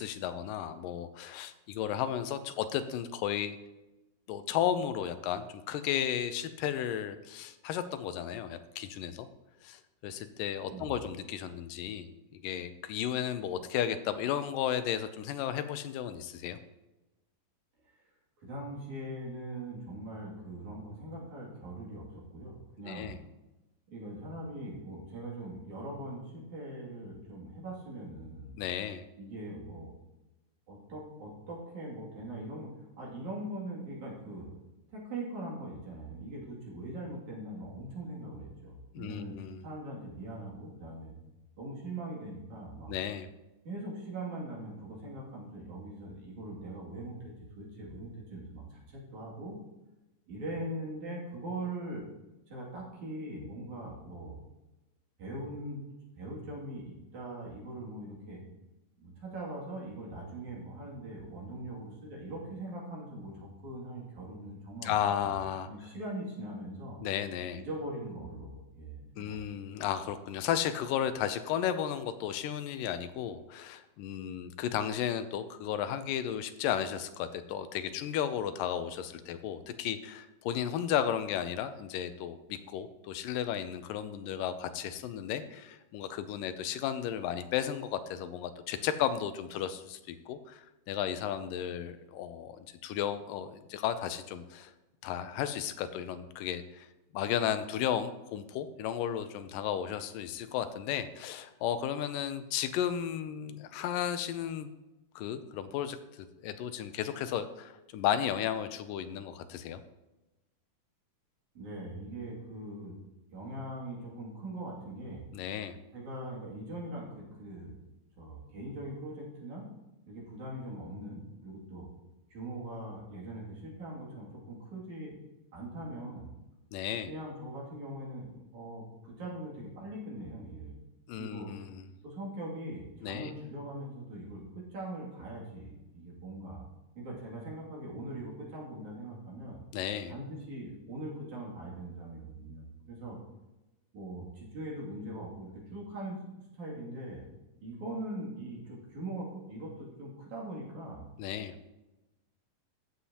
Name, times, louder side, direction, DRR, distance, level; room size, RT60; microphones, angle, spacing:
voice 1, 0.0-3.6 4.3-9.3 9.6-16.6 22.9-23.2 28.6-29.0 38.9-39.6 42.9-43.3 64.8-65.7 67.0-67.6 69.2-94.7 95.0-96.9 97.1-104.7 105.2-106.0 106.4-109.8 115.3-115.8 126.7-127.1 131.1-131.9 133.0-133.3 139.7-140.1 151.2-151.6, left 9 dB, 85° left, 11 dB, 2.3 m, -34 dB
voice 2, 18.4-23.1 23.9-28.5 29.2-29.9 30.7-32.7 33.0-34.5 34.9-39.4 39.6-41.2 41.6-42.9 43.7-49.6 50.3-52.0 52.5-54.4 55.2-58.4 59.0-65.0 65.2-67.0 67.6-69.4 111.6-112.9 113.3-115.3 115.9-117.8 118.2-119.7 120.1-121.9 122.3-125.1 125.5-126.3 127.1-130.7 131.1-131.5 132.0-136.7 137.0-139.6 140.1-143.2 143.9-146.3 146.6-147.3 147.6-151.1, right 1 dB, 60° right, -4 dB, 3.8 m, -41 dB
14.0 x 8.0 x 2.9 m, 1.0 s
omnidirectional pair, 3.8 m